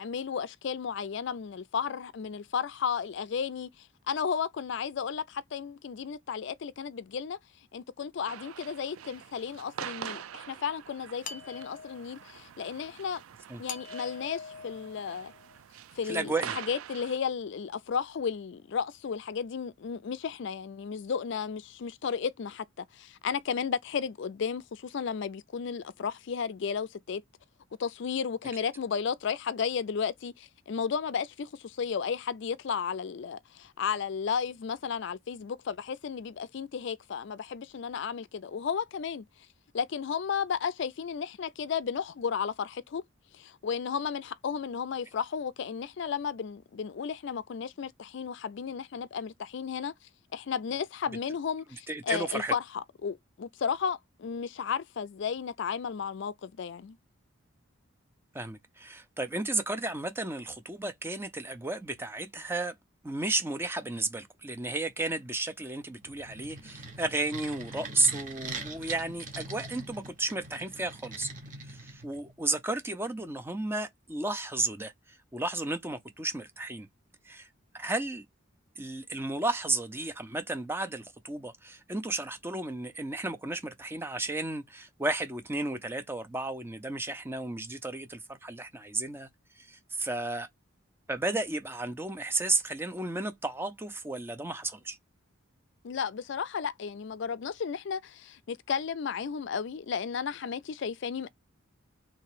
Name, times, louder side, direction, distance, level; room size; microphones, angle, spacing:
voice 1, 0.0-7.4 7.7-13.2 13.6-15.3 16.0-27.2 27.8-39.3 39.7-43.0 43.3-49.9 50.3-57.0 95.8-101.3, left 6 dB, 60° left, 0.4 m, -33 dB
sound 1, 8.2-17.2, right 9 dB, 85° right, 0.4 m, -44 dB
sound 2, 11.2-12.3 13.7-15.5, left 6 dB, 40° left, 0.8 m, -43 dB
voice 2, 16.0-16.6 51.9-52.5 58.3-62.8 63.0-71.3 71.6-76.9 77.2-77.5 77.7-78.3 78.8-89.3 89.6-90.5 91.1-95.0, right 2 dB, 10° right, 0.5 m, -33 dB
sound 3, 66.0-72.3, right 3 dB, 40° right, 1.0 m, -43 dB
3.2 x 2.9 x 4.4 m
head